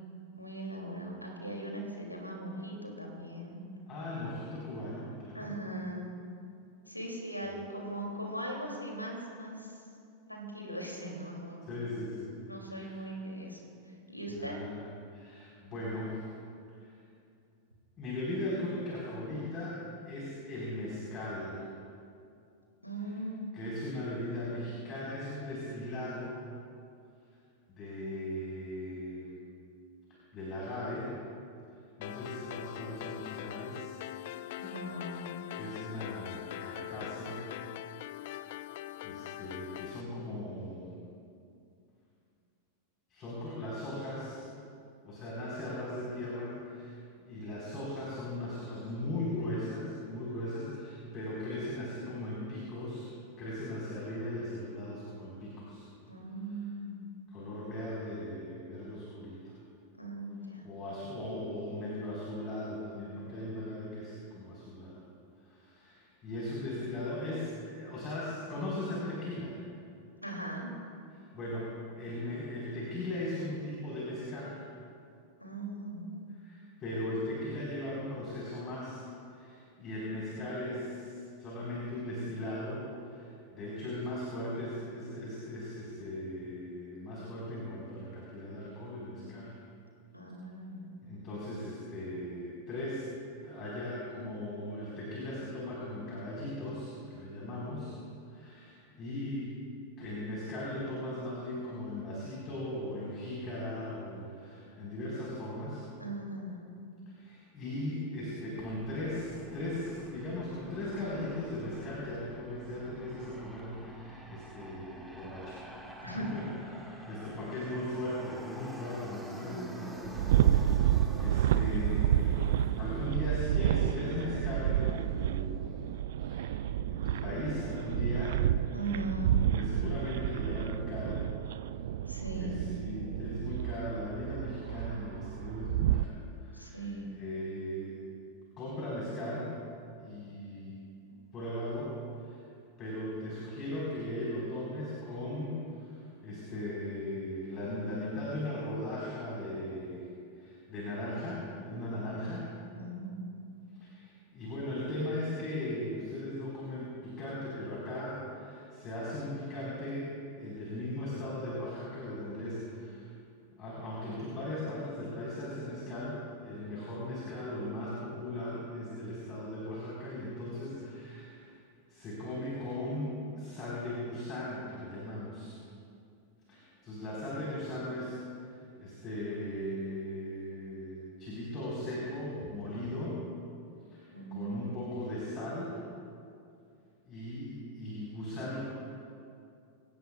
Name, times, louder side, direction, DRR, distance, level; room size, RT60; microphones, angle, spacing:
voice 1, 0.3-3.6 5.3-6.1 6.9-9.8 10.3-11.7 12.5-13.6 14.1-14.6 22.8-23.5 34.6-35.3 56.1-57.0 60.0-60.6 70.2-70.7 75.4-76.1 90.1-90.9 106.0-106.6 116.0-116.4 119.3-120.5 128.7-129.4 132.1-132.6 136.5-137.1 152.8-153.3 184.1-184.6, right 1 dB, 85° left, 0 dB, 2.9 m, -39 dB
voice 2, 3.9-5.5 11.6-12.3 12.7-13.0 14.3-14.8 15.1-16.3 16.7-17.0 18.0-19.8 20.0-21.6 23.5-26.4 27.7-29.3 30.3-31.1 31.7-34.1 35.5-37.5 39.0-41.0 43.1-44.4 45.0-47.0 47.2-53.1 53.4-55.8 57.3-59.6 60.6-65.0 65.4-69.6 71.3-74.6 76.3-89.5 91.0-93.1 93.4-98.0 98.3-99.5 100.0-105.8 107.1-115.6 116.0-116.4 116.7-122.3 122.7-125.7 126.2-128.4 129.5-131.2 131.7-131.8 132.2-138.0 138.6-139.5 140.0-140.8 141.3-142.4 142.8-150.1 150.3-152.5 153.8-163.1 163.6-171.6 171.9-175.6 176.5-183.2 183.9-185.8 187.0-188.6, left 1 dB, 30° left, -6 dB, 4.6 m, -38 dB
sound 1, 32.0-40.0, left 14 dB, 50° left, 0.4 m, -42 dB
Aircraft, 108.6-126.0, right 1 dB, 5° right, 1.8 m, -49 dB
sound 2, 120.0-136.1, right 11 dB, 55° right, 0.5 m, -30 dB
26.5 x 16.5 x 2.4 m, 2.5 s
figure-of-eight pair, 90°, 0 cm